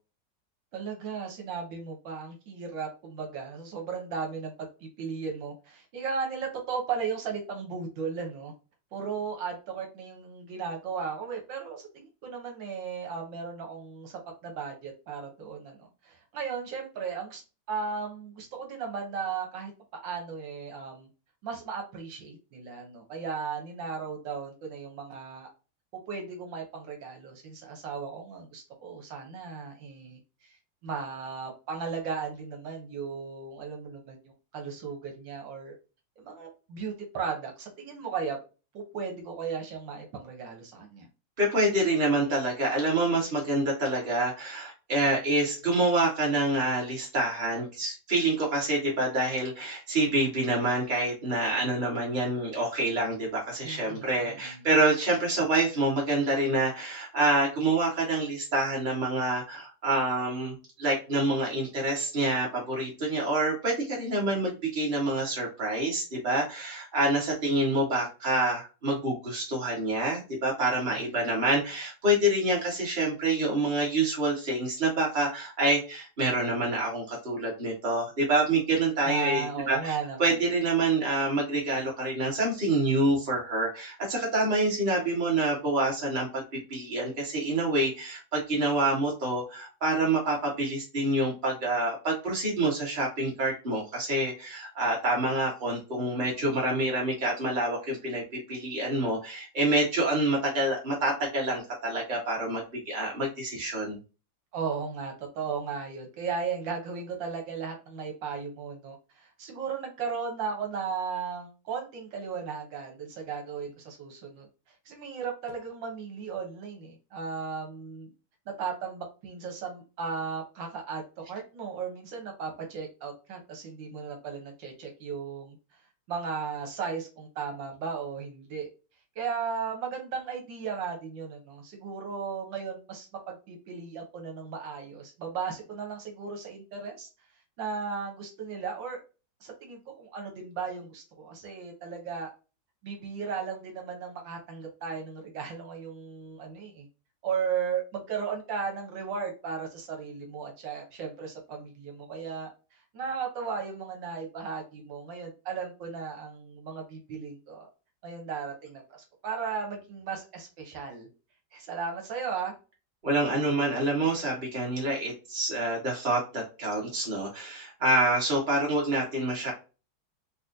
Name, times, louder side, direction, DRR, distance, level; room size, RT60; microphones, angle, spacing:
voice 1, 0.7-8.5 8.9-17.4 17.7-21.1 21.4-25.5 26.1-30.5 30.8-35.7 36.2-38.4 38.7-41.1 53.6-54.6 70.9-71.4 79.0-80.4 104.5-114.5 114.8-118.1 118.6-121.0 121.3-125.6 126.1-128.7 129.1-137.1 137.6-139.0 139.4-142.3 142.8-146.9 147.2-157.7 158.0-161.1 161.5-162.5, right 6 dB, 80° right, 2 dB, 1.6 m, -36 dB
voice 2, 41.4-104.0 163.0-169.5, right 2 dB, 30° right, -3 dB, 1.4 m, -27 dB
4.2 x 2.3 x 2.6 m, 0.31 s
omnidirectional pair, 2.0 m